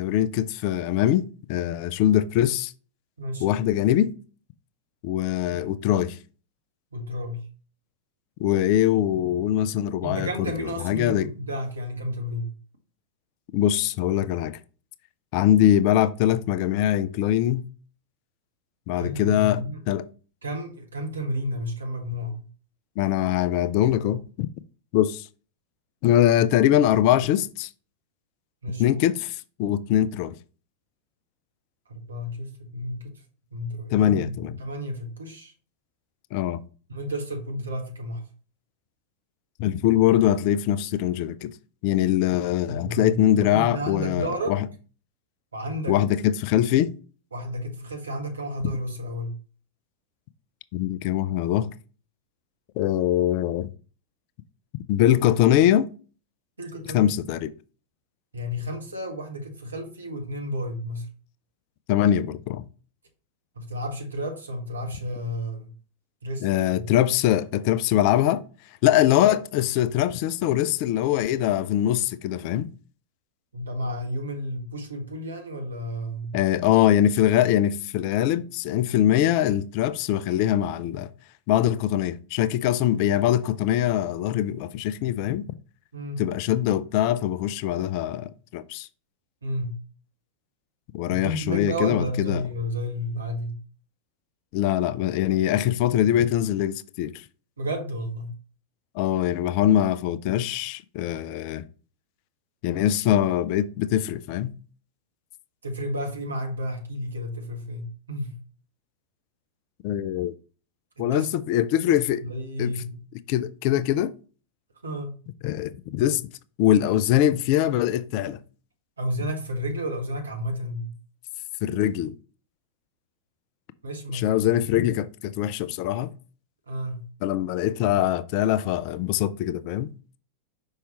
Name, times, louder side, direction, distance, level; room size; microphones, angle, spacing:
voice 1, 0.0-2.7 3.4-4.1 5.0-6.2 8.4-11.3 13.5-14.6 15.3-17.7 18.9-20.0 23.0-24.5 24.9-25.3 26.0-27.7 28.8-30.4 33.9-34.5 36.3-36.6 39.6-41.5 41.8-44.6 45.9-46.9 48.6-48.8 50.7-51.7 52.8-53.7 54.9-55.9 56.9-57.5 61.9-62.6 66.4-68.4 68.8-72.7 76.3-81.1 81.5-85.5 86.2-88.9 90.9-92.4 94.5-97.1 99.0-101.6 102.6-104.5 109.8-110.3 111.0-112.2 112.6-112.7 113.3-114.1 115.4-116.2 116.6-118.4 121.6-122.2 124.1-126.1 127.2-129.9, left 12 dB, 45° left, 0.4 m, -22 dB
voice 2, 3.2-3.6 6.9-7.4 10.0-12.5 18.9-19.8 20.4-22.4 28.6-29.0 31.9-33.1 33.5-35.5 36.9-38.3 42.7-44.6 45.5-46.0 47.3-49.3 56.6-57.3 58.3-61.1 63.5-65.7 66.2-66.9 73.5-76.4 85.9-86.2 89.4-89.8 91.1-93.6 97.6-98.4 105.6-108.4 111.0-111.3 111.9-113.0 114.8-115.2 119.0-120.9 123.8-124.6 126.7-127.1, equal, 75° right, 1.6 m, -32 dB
5.6 x 5.5 x 3.0 m
figure-of-eight pair, 90°, 0 cm